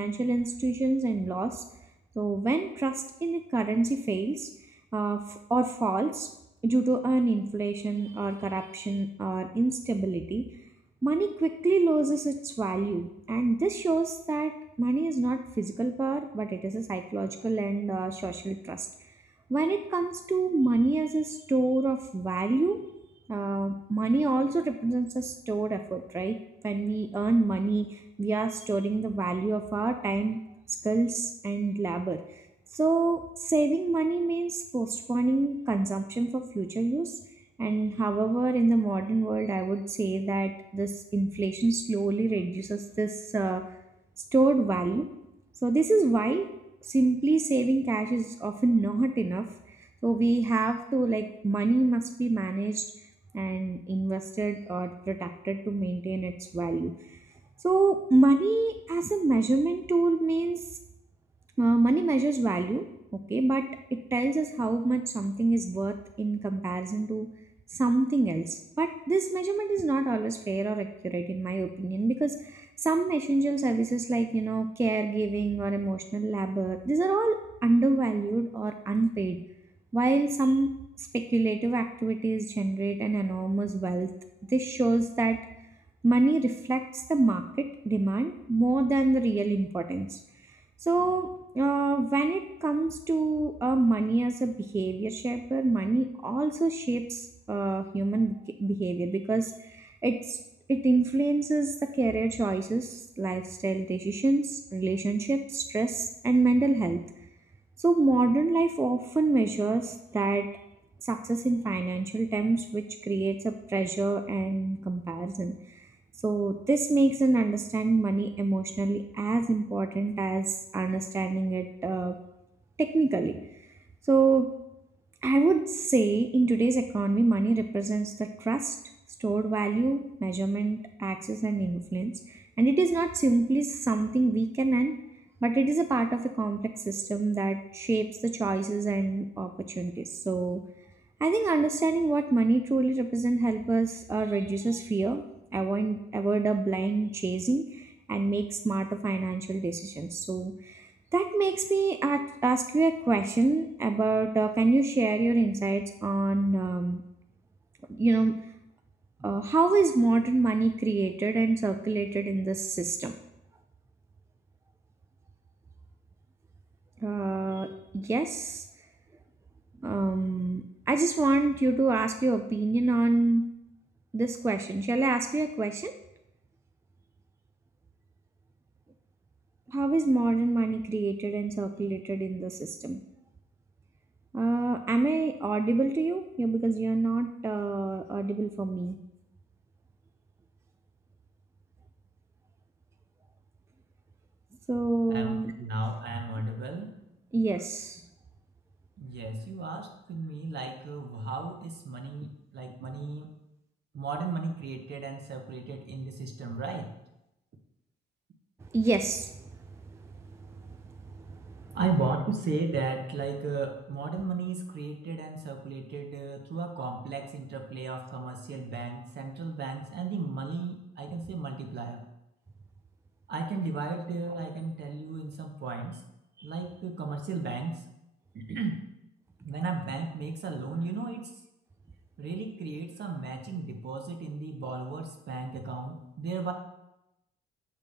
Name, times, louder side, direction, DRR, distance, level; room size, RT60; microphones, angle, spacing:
voice 1, 0.0-1.6 2.2-4.5 4.9-6.3 6.6-10.4 11.0-18.9 19.5-22.8 23.3-26.4 26.6-30.4 30.8-32.2 32.7-37.1 37.6-43.6 44.3-45.1 45.6-46.5 46.8-52.8 53.3-57.2 57.6-60.6 61.6-62.9 63.1-67.3 67.7-79.4 79.9-80.7 81.0-84.1 84.5-85.4 86.0-90.2 90.8-100.4 100.7-107.0 107.8-110.5 111.0-115.9 116.2-120.5 120.7-122.2 122.8-123.4 124.1-124.5 125.2-128.8 129.2-135.0 135.4-140.6 141.2-145.2 145.5-157.0 157.9-158.4 159.2-163.1 167.0-168.6 169.8-173.4 174.1-175.9 179.7-183.0 184.3-189.0 194.7-195.5 197.3-198.0 208.7-209.3 211.6-211.8 226.4-226.5, right 3 dB, 15° right, 7 dB, 0.3 m, -27 dB
voice 2, 195.1-196.9 199.0-203.3 203.9-206.9 211.7-222.0 223.3-226.0 226.4-227.8 228.3-228.8 229.4-231.3 232.2-236.5, right 4 dB, 60° right, 4 dB, 1.1 m, -34 dB
6.8 x 2.7 x 5.3 m, 0.87 s
cardioid pair, 90°, 20 cm